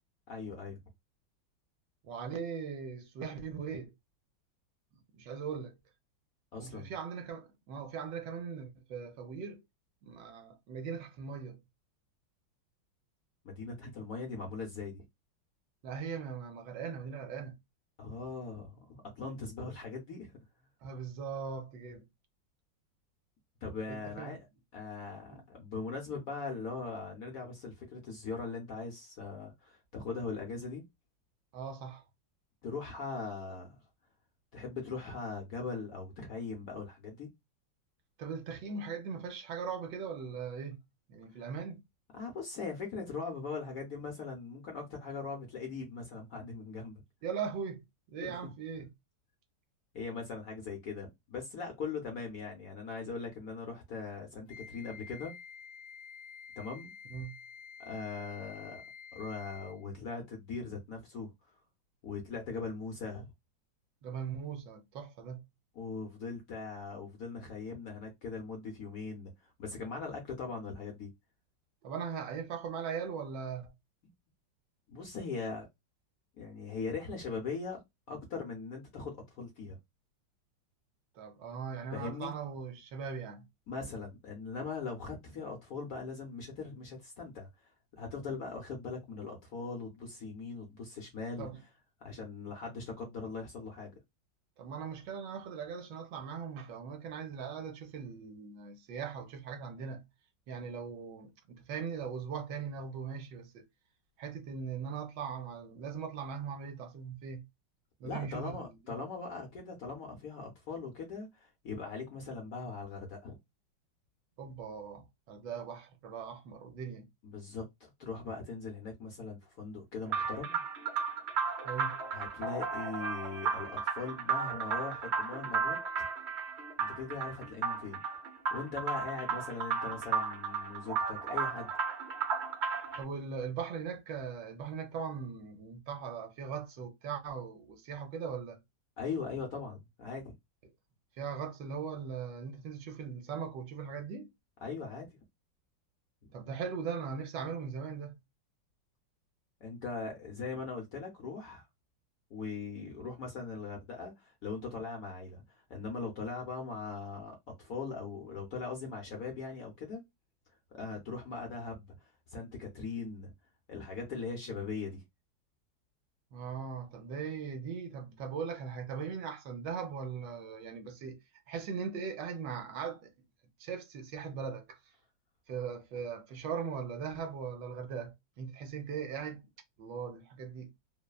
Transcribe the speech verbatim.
ايوه ايوه. وعليه السلاح بيجوا ايه، مش عايز اقول لك. وفي اصلا. في عندنا كمان اه في عندنا كمان في فابوير، م- مدينه تحت الميه. مدينه تحت الميه دي معموله ازاي دي؟ لا هي م- م- غرقانه، مدينه غرقانه. اه اطلانتس بقى والحاجات دي. اه بالظبط كده. طب انت انا فاهم. عاي... آه بمناسبة بقى اللي هو نرجع بس لفكرة الزيارة اللي انت عايز آه تاخدها والاجازة دي، اه صح. تروح آه تحب تروح آه، جبل او تخيم بقى والحاجات دي؟ طب التخييم والحاجات دي ما فيهاش حاجه رعب كده ولا ايه؟ يعني في الامان. اه بص، هي فكرة رعب بقى والحاجات دي مثلا ممكن اكتر حاجة رعب تلاقي ديب مثلا معدي من جنبك. يا لهوي، ايه يا عم في ايه؟ هي مثلا حاجة زي كده، بس لا كله تمام يعني. يعني انا عايز اقول لك ان انا رحت آه، سانت كاترين قبل كده. تمام. مم. آه ر- وطلعت الدير ذات نفسه، وطلعت جبل موسى. جبل موسى تحفه ده. وفضلت وفضلنا خيمنا هناك كده لمدة يومين، بس كان معانا الأكل طبعا والحاجات دي. طب انا ه- هينفع اخد معايا العيال ولا؟ بص هي يعني هي رحلة شبابية أكتر من إن أنت تاخد أطفال فيها. طب اه يعني انا هطلع فاهمني؟ انا والشباب يعني. مثلا إنما لو خدت فيها أطفال بقى لازم مش هتر... مش هتستمتع. هتفضل بقى واخد بالك من الأطفال وتبص يمين وتبص شمال طب عشان محدش لا قدر الله يحصل له حاجة. طب ما انا المشكله ان انا هاخد الاجازه عشان اطلع معاهم في اماكن، عايز العيال قاعده تشوف ال- السياحه وتشوف حاجات عندنا. يعني لو انت فاهمني، لو اسبوع تاني ناخده ماشي، بس حته ان ان انا اطلع مع... لازم اطلع معاهم، اعمل ايه تعصيبهم فين؟ لازم لا يشوفوا طالما ال... طالما بقى كده، طالما فيها أطفال وكده، يبقى عليك مثلا بقى على الغردقة. اوبا، ده بحر بقى احمر ودنيا. بالظبط، تروح بقى تنزل هناك مثلا في فندق كده محترم. حلو. هتلاقي الأطفال مهما راحت ومهما جت، انت كده كده عارف هتلاقيهم فين. وانت بقى قاعد مثلا، انت مثلا وزوجتك اي حد. طب وال- البحر هناك، البحر هناك طبعا بتاع فيه غطس وبتاع وسياحه وكده ولا؟ ايوه ايوه طبعا عادي. فيها غطس اللي هو ال- ان انت تنزل تشوف السمك وتشوف الحاجات دي. ايوه عادي. طب ده حلو ده، انا نفسي اعمله من زمان ده. انت زي ما انا قلت لك روح، وروح مثلا الغردقة لو انت طالعها مع عيلة. انما لو طالعها بقى مع اطفال، او لو طالع قصدي مع شباب يعني او كده، آه تروح بقى دهب، سانت كاترين، الحاجات اللي هي الشبابية دي. اه طب ده إيه دي؟ طب طب اقول لك على حاجه، طب ايه مين احسن، دهب ولا يعني؟ بس احس ان انت ايه قاعد مع قاعد شايف س- سياحه بلدك في في في شرم ولا دهب ولا الغردقه، انت تحس انت ايه قاعد، الله دي الحاجات دي.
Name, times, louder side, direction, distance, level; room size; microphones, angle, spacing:
voice 1, 0.3-0.8 6.5-6.9 13.4-15.0 18.0-20.3 23.6-24.5 24.7-30.8 32.6-33.8 34.5-37.3 41.3-41.5 42.1-47.0 48.2-48.8 49.9-55.3 56.6-56.9 57.8-58.8 59.1-61.3 62.0-63.3 65.7-71.1 74.9-75.7 76.4-77.8 78.1-79.8 81.9-82.3 83.7-91.5 92.0-93.9 108.0-113.4 117.2-120.6 122.1-125.8 126.8-128.0 128.5-131.7 139.0-140.3 144.6-145.1 146.2-146.3 149.6-151.7 152.3-160.0 160.7-163.3 163.7-165.0, left 4 dB, 65° left, 0.9 m, -40 dB
voice 2, 2.0-3.9 5.1-5.7 6.6-9.6 10.0-11.6 15.8-17.5 20.8-22.0 23.9-24.4 25.3-25.4 31.5-32.0 38.2-40.8 41.1-41.8 47.2-47.8 48.1-48.9 57.1-57.3 64.0-65.4 71.8-73.7 81.2-83.5 91.4-91.6 94.6-100.0 100.5-103.6 104.2-107.5 108.0-109.1 114.4-117.1 121.6-121.9 133.0-138.6 141.2-144.3 146.3-148.2 166.3-171.2 171.5-173.1 173.6-174.8 175.5-179.4 179.8-180.7, right 6 dB, 75° right, 1.2 m, -39 dB
Wind instrument woodwind instrument, 54.5-59.9, left 7 dB, 80° left, 1.3 m, -50 dB
sound 1, 120.1-133.0, right 5 dB, 90° right, 0.5 m, -34 dB
3.1 x 2.0 x 2.2 m
omnidirectional pair, 2.1 m